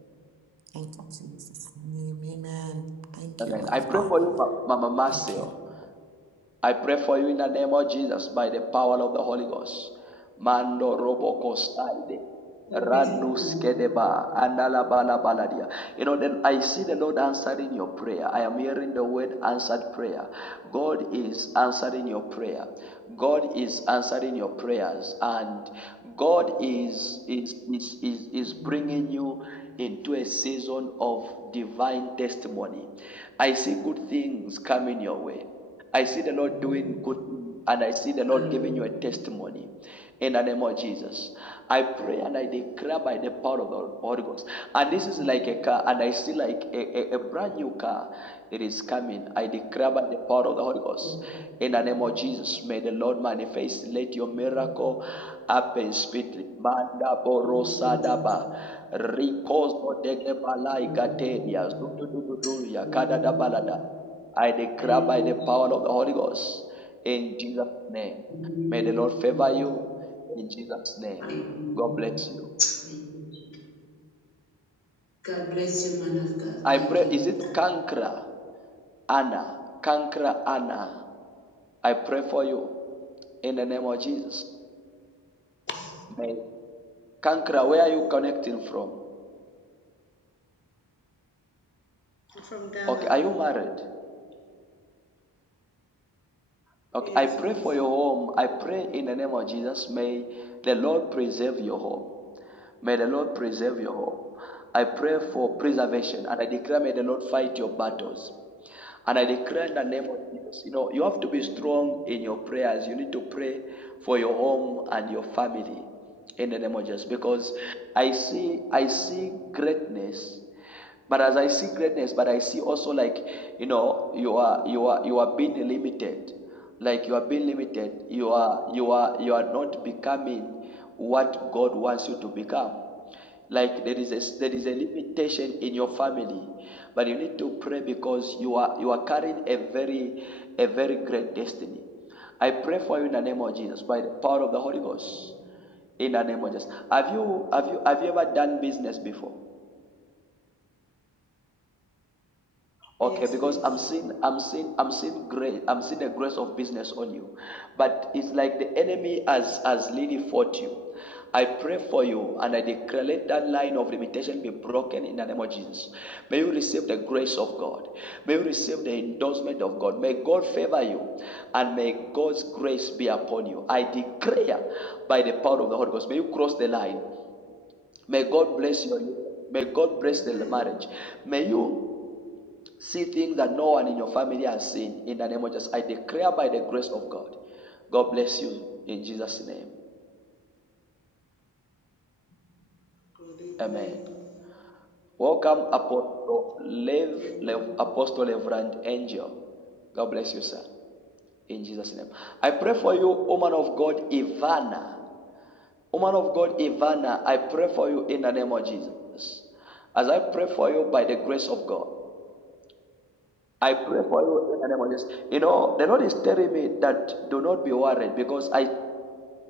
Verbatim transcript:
Thank you, Jesus' name. Amen. Thank Amen. you. I pray for you, Mama Marcel. I pray for you in the name of Jesus by the power of the Holy Ghost. Mando roboko side. Ranus kedeba andala bala baladia. You know, then I see the Lord answering your prayer. I am hearing the word answered prayer. God is answering your prayer. God is answering your prayers, and God is is is is, is bringing you into a season of divine testimony. I see good things coming your way. I see the Lord doing good, and I see the Lord giving you a testimony in the name of Jesus. I pray and I declare by the power of the Holy Ghost. And this is like a car, and I see like a, a, a brand new car. It is coming. I declare by the power of the Holy Ghost. In the name of Jesus, may the Lord manifest. Let your miracle happen speedily. Manda borosadaba. Rikos odegebalai gaterias. I declare by the power of the Holy Ghost. In Jesus' name. May the Lord favor you. In Jesus' name. God bless you. God bless you, man of God. I pray. Is it Kankra Anna? Kankra Anna. I pray for you in the name of Jesus. May Kankra, where are you connecting from? From Ghana. Okay, are you married? Okay, yes. I pray for your home. I pray in the name of Jesus. May the Lord preserve your home. May the Lord preserve your home. I pray for preservation, and I declare, may the Lord fight your battles. And I declare in the name of Jesus, you know, you have to be strong in your prayers. You need to pray for your home and your family in the name of Jesus. Because I see, I see greatness. But as I see greatness, but I see also like, you know, you are, you are, you are being limited. Like you are being limited, you are you are you are not becoming what God wants you to become. Like there is a there is a limitation in your family, but you need to pray because you are you are carrying a very a very great destiny. I pray for you in the name of Jesus by the power of the Holy Ghost. In the name of Jesus, have you have you have you ever done business before? Okay, yes, because I'm seeing, I'm seeing, I'm seeing grace, I'm seeing the grace of business on you, but it's like the enemy has has really fought you. I pray for you, and I declare, let that line of limitation be broken in the name of Jesus. May you receive the grace of God. May you receive the endorsement of God. May God favor you, and may God's grace be upon you. I declare by the power of the Holy Ghost, may you cross the line. May God bless you. May God bless the marriage. May you see things that no one in your family has seen in the name of Jesus. I declare by the grace of God. God bless you in Jesus' name. Amen. Welcome, Apostle Lev, Lev, Apostle Reverend Angel. God bless you, sir. In Jesus' name. I pray for you, woman of God, Ivana. Woman of God, Ivana, I pray for you in the name of Jesus. As I pray for you by the grace of God, I pray for you in the name of Jesus. You know, the Lord is telling me that do not be worried, because I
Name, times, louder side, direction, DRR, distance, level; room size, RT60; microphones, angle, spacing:
voice 1, 0.7-2.9 3.1-4.1 5.1-5.5, right 7 dB, 60° right, 11 dB, 0.5 m, -36 dB
voice 2, 3.4-5.5 6.6-9.9 10.4-12.2 12.7-35.4 35.9-63.8 64.3-68.2 68.7-69.8 70.3-71.3 71.8-72.5 76.6-78.2 79.1-79.5 79.8-81.0 81.8-82.7 83.4-84.4 86.2-86.4 87.2-88.9 92.9-93.7 96.9-102.0 102.6-108.3 108.7-115.8 116.4-120.4 120.6-126.2 126.8-132.8 133.1-141.8 142.1-145.3 146.0-149.3 153.0-177.0 178.1-179.1 179.5-181.8 182.8-187.2 187.9-189.7 193.6-193.9 195.2-199.3 199.9-200.6 201.5-205.0 205.9-209.4 209.7-211.8 213.6-218.7, equal, 5° right, 7 dB, 0.3 m, -26 dB
voice 3, 12.7-13.9 28.4-28.9 36.5-36.9 38.3-39.2 51.0-51.2 51.7-52.1 54.5-54.7 57.4-58.1 60.7-61.1 61.4-61.9 62.4-62.5 62.8-63.6 64.8-65.5 68.3-68.9 69.3-69.6 71.2-72.0 72.6-73.6 75.2-77.5, left 1 dB, 75° left, -1 dB, 1.9 m, -32 dB
voice 4, 85.7-86.0 87.4-87.9 92.3-93.2 97.0-97.8 105.1-105.6 107.3-107.6 111.2-111.9 118.9-119.1 129.9-130.0 135.8-136.2 145.0-145.4 153.0-153.8 164.4-164.5 173.1-173.2 180.0-180.6 188.0-188.1 193.1-194.4 197.1-197.8, left 2 dB, 25° left, 2 dB, 1.0 m, -40 dB
9.9 x 8.0 x 2.5 m, 2.2 s
wide cardioid pair, 95°, 43 cm